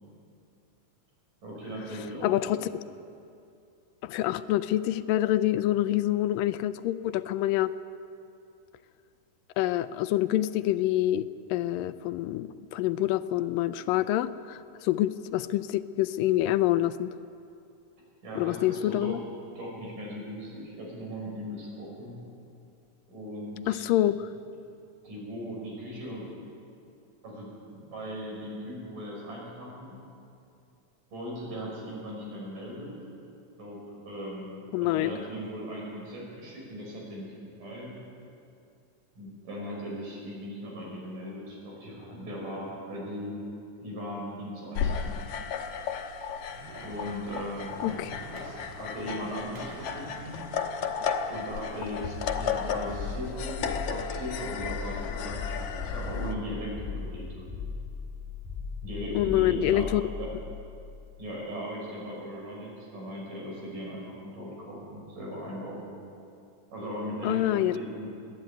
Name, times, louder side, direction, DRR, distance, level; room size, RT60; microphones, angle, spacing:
voice 1, 1.4-2.6 18.2-19.3 19.6-22.2 23.1-23.8 25.0-26.4 27.2-30.0 31.1-32.9 33.6-37.3 37.6-37.9 39.2-43.4 43.8-45.2 46.8-47.8 48.3-50.4 51.3-57.5 58.8-59.9 60.2-60.3 61.2-65.8 66.7-68.1, equal, 70° right, -3 dB, 7.5 m, -38 dB
voice 2, 2.2-2.6 4.0-7.7 9.6-17.1 18.4-19.2 23.7-24.3 34.7-35.1 47.8-48.1 59.1-60.0 67.2-67.8, left 14 dB, 85° left, 13 dB, 2.3 m, -26 dB
sound 1, 44.8-56.3, left 7 dB, 65° left, 2.3 m, -34 dB
sound 2, 46.1-52.2, right 3 dB, 50° right, 2.3 m, -47 dB
sound 3, 52.1-61.2, left 4 dB, 5° left, 1.7 m, -38 dB
22.0 x 14.5 x 9.2 m, 2.5 s
omnidirectional pair, 3.9 m